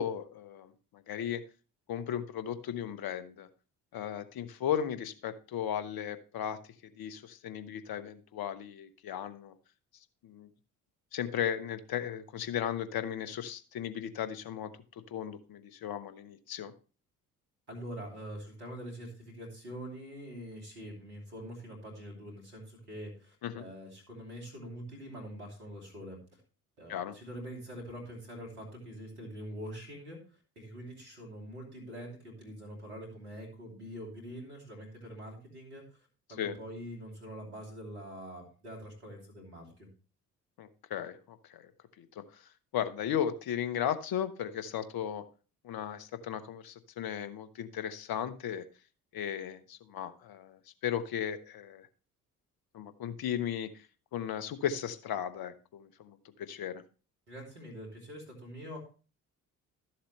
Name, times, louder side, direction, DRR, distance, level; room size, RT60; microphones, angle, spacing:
voice 1, 0.0-1.4 1.9-3.5 3.9-6.6 7.0-9.5 10.2-10.5 11.1-14.7 15.1-16.7 23.4-23.6 26.9-27.1 36.4-36.5 40.6-41.7 42.0-42.4 42.7-45.3 45.6-48.6 49.1-51.9 52.7-53.9 54.1-56.8, left 9 dB, 55° left, 11 dB, 1.2 m, -36 dB
voice 2, 17.7-26.4 26.8-39.9 57.3-58.8, equal, 85° right, 2 dB, 2.8 m, -45 dB
12.5 x 7.3 x 3.1 m, 0.35 s
figure-of-eight pair, 50°, 45 cm